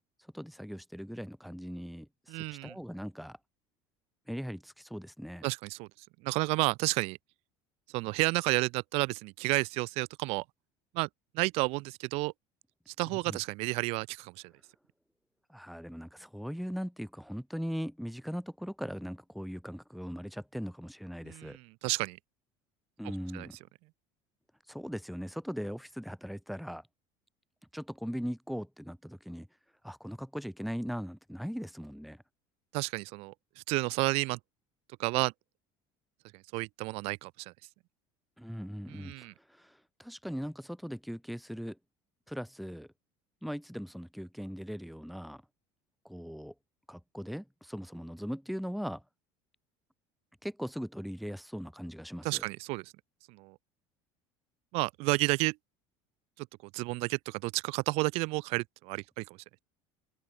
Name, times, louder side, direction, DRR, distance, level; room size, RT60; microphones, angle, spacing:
voice 1, 0.3-3.4 4.3-5.5 13.1-13.4 15.5-21.6 23.0-23.6 24.7-26.8 27.7-29.5 29.8-32.2 38.4-41.8 42.3-42.9 43.4-45.4 46.0-46.5 46.9-49.0 50.4-52.4, equal, ahead, 3.3 m, -39 dB
voice 2, 2.3-2.7 5.4-5.9 6.2-7.2 7.9-10.4 10.9-11.1 11.3-12.3 12.9-14.3 21.3-22.2 23.3-23.5 32.7-33.3 33.7-34.4 35.0-35.3 36.5-37.5 38.9-39.3 52.2-52.9 53.4-53.5 54.7-55.5 56.4-56.5 56.7-59.2, right 25 dB, 60° right, 1.7 m, -31 dB
open air
cardioid pair, 155°, 11 cm